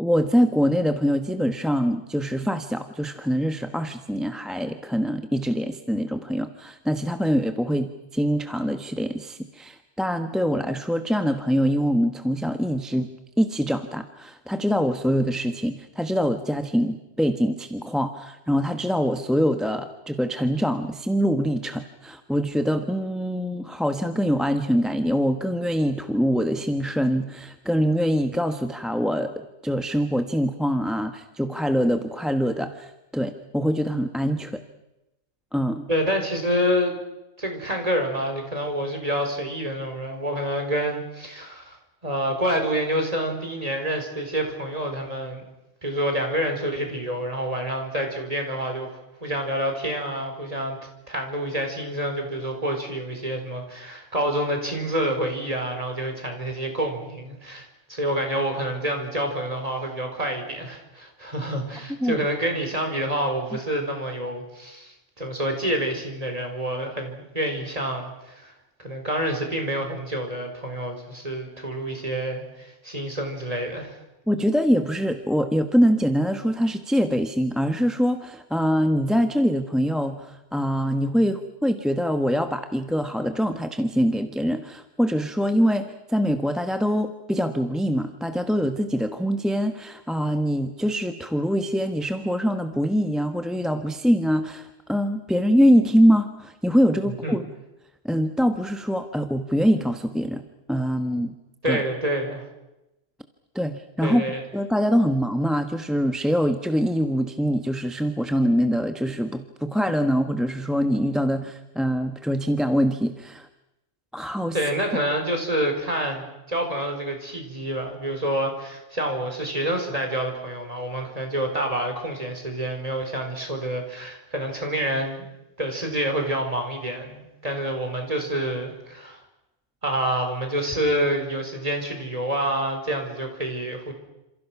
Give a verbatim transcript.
我在国内的朋友基本上就是发小，就是可能认识二十几年，还可能一直联系的那种朋友。那其他朋友也不会经常的去联系。但对我来说，这样的朋友，因为我们从小一直一起长大，他知道我所有的事情，他知道我的家庭背景情况，然后他知道我所有的这个成长心路历程。我觉得，嗯，好像更有安全感一点，我更愿意吐露我的心声，更愿意告诉他我这个生活近况啊，就快乐的不快乐的，对，我会觉得很安全。嗯对，但其实这个看个人嘛，你可能我是比较随意的那种人，我可能跟呃过来读研究生第一年认识的一些朋友，他们比如说两个人出去旅游，然后晚上在酒店的话就互相聊聊天啊，互相袒露一下心声，就比如说过去有一些什么高中的青涩的回忆啊，然后就会产生一些共鸣，所以我感觉我可能这样子交朋友的话会比较快一点。就可能跟你相比的话，我不是那么有怎么说戒备心的人，我很愿意向可能刚认识并没有很久的朋友，就是吐露一些心声之类的。我觉得也不是，我也不能简单的说他是戒备心，而是说，呃，你在这里的朋友，啊、你会会觉得我要把一个好的状态呈现给别人，或者是说，因为在美国大家都比较独立嘛，大家都有自己的空间啊、你就是吐露一些你生活上的不易呀、或者遇到不幸啊，嗯、别人愿意听吗？你会有这个顾虑，嗯，嗯，倒不是说，呃，我不愿意告诉别人，嗯，对。对的对的对，然后呃，对大家都很忙嘛，就是谁有这个义务听你就是生活上里面的就是不不快乐呢，或者是说你遇到的呃，比如说情感问题，好像对，那可能就是看交朋友的这个契机吧。比如说，像我是学生时代交的朋友嘛，我们可能就有大把的空闲时间，没有像你说的，可能成年人的世界会比较忙一点。但是我们就是啊，我们就是有时间去旅游啊，这样子就可以互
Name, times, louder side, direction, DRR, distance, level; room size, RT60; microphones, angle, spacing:
voice 1, 0.0-13.1 13.4-34.6 35.5-35.9 62.0-62.2 74.3-97.5 98.0-101.3 101.6-101.8 103.5-104.2 104.5-113.5 114.1-114.6, equal, ahead, 7 dB, 1.2 m, -24 dB
voice 2, 35.9-37.0 37.4-45.4 45.8-50.8 51.1-68.5 68.8-74.0 97.0-97.4 101.6-102.4 104.0-104.4 114.5-125.2 125.6-129.2 129.8-133.9, right 1 dB, 30° right, 4 dB, 4.7 m, -27 dB
29.0 x 27.5 x 6.1 m, 0.96 s
omnidirectional pair, 1.3 m